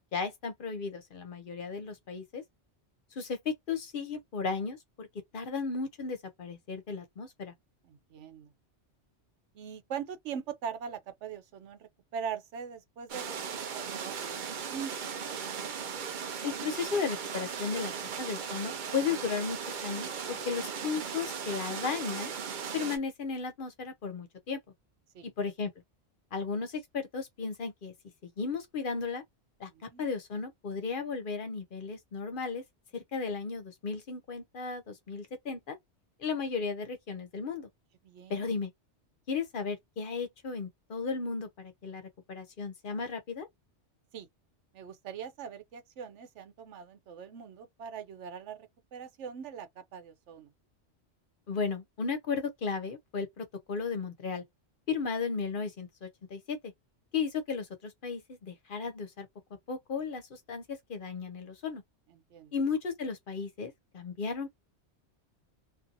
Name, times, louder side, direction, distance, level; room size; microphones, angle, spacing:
voice 1, 0.1-2.4 3.2-5.1 5.3-7.5 16.4-17.9 18.2-22.3 22.7-24.6 25.2-25.7 26.3-27.9 28.2-29.2 29.6-29.7 30.0-32.6 32.9-35.8 36.2-37.7 38.3-38.7 39.3-42.0 42.3-43.5 51.5-54.4 54.9-56.6 57.1-59.3 59.7-61.8 62.5-64.6, left 5 dB, 55° left, 0.8 m, -35 dB
voice 2, 7.8-8.5 9.5-14.4 14.7-14.9 25.1-25.3 29.7-30.0 38.0-38.5 44.1-44.3 44.7-48.6 48.9-50.5 62.1-62.5, right 7 dB, 90° right, 1.0 m, -41 dB
sound 1, 13.1-23.0, right 6 dB, 55° right, 0.6 m, -37 dB
2.6 x 2.5 x 2.6 m
omnidirectional pair, 1.2 m